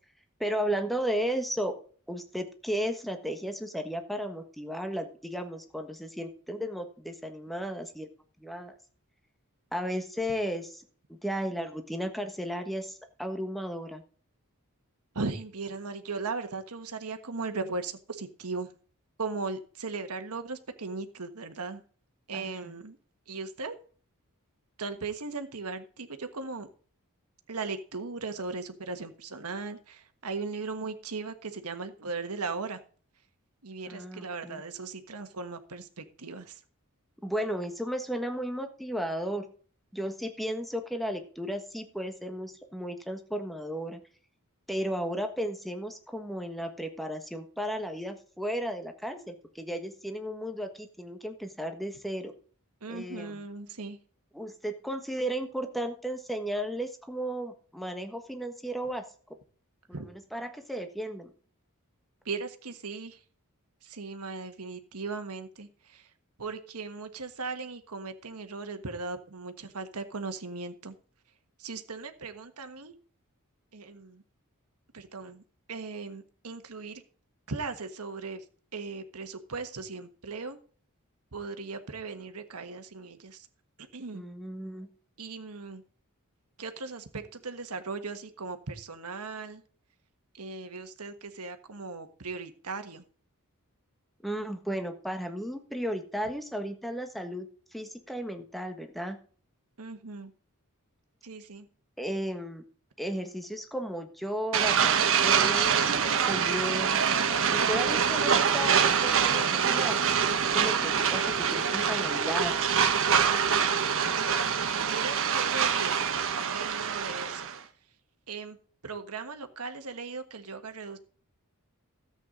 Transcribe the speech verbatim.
Pero hablando de eso, ¿usted qué estrategias usaría para motivarlas? Digamos, cuando se sienten desmo- desanimadas y desmotivadas. A veces, ya, y la rutina carcelaria es abrumadora. Ay, vieras, Mari, yo la verdad yo usaría como el refuerzo positivo, como el celebrar logros pequeñitos, ¿verdad? Ajá. Em, ¿y usted? Tal vez incentivar, digo yo, como la lectura sobre superación personal. Hay un libro muy chiva que se llama El poder de la hora. Y vieras que Ah, la ok. verdad eso sí transforma perspectivas. Bueno, eso me suena muy motivador. Yo sí pienso que la lectura sí puede ser muy, muy transformadora, pero ahora pensemos como en la preparación para la vida fuera de la cárcel, porque ya ellos tienen un mundo aquí, tienen que empezar de cero. Eh, Ujú, sí. ¿Usted considera importante enseñarles como manejo financiero básico? Por lo menos para que se defiendan. Vieras que sí, sí, ma, definitivamente. Porque muchas salen y cometen errores, ¿verdad? Por mucha falta de conocimiento. Si usted me pregunta a mí, em, perdón, em, incluir clases sobre eh, presupuestos y empleo podría prevenir recaídas en ellas. Mm, ¿Y mm, qué otros aspectos del desarrollo, así como personal, eh, ve usted que sea como prioritario? mm, bueno, para mí prioritarios ahorita es la salud física y mental, ¿verdad? Ujú, sí, sí. Em, ejercicios como yoga, también, leer. ¿Usted ha visto una chica de esas en el celular? Es que me preocupa que se sientan tan aisladas. Vieras que he leído, he leído de eso. En programas locales he leído que el yoga reduce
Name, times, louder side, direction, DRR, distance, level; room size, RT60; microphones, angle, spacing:
voice 1, 0.4-1.7 2.1-8.1 8.4-8.7 9.7-10.8 11.1-14.0 22.3-22.7 33.9-34.6 37.2-39.5 39.9-44.0 44.7-52.3 52.9-53.4 54.3-59.0 59.9-61.3 84.1-84.9 94.2-97.5 97.7-99.2 102.0-102.6 103.0-107.0 107.5-110.1 110.5-112.6, equal, ahead, 5 dB, 1.3 m, -34 dB
voice 2, 15.1-18.7 19.2-21.8 22.3-23.0 23.3-23.8 24.8-26.7 27.5-32.8 33.6-36.6 52.8-54.0 59.9-60.1 62.2-63.2 63.8-66.1 66.4-70.9 71.6-72.9 73.7-74.2 74.9-75.4 75.7-77.0 77.5-78.4 78.7-80.6 81.3-83.5 83.9-84.2 85.2-85.8 86.6-89.6 90.3-93.1 99.8-100.3 101.2-101.6 114.0-116.0 116.4-117.5 118.3-118.6 118.8-121.0, right 4 dB, 80° right, 8 dB, 1.5 m, -38 dB
sound 1, 104.5-117.6, right 7 dB, 65° right, 1.2 m, -25 dB
13.5 x 8.2 x 3.9 m, 0.43 s
head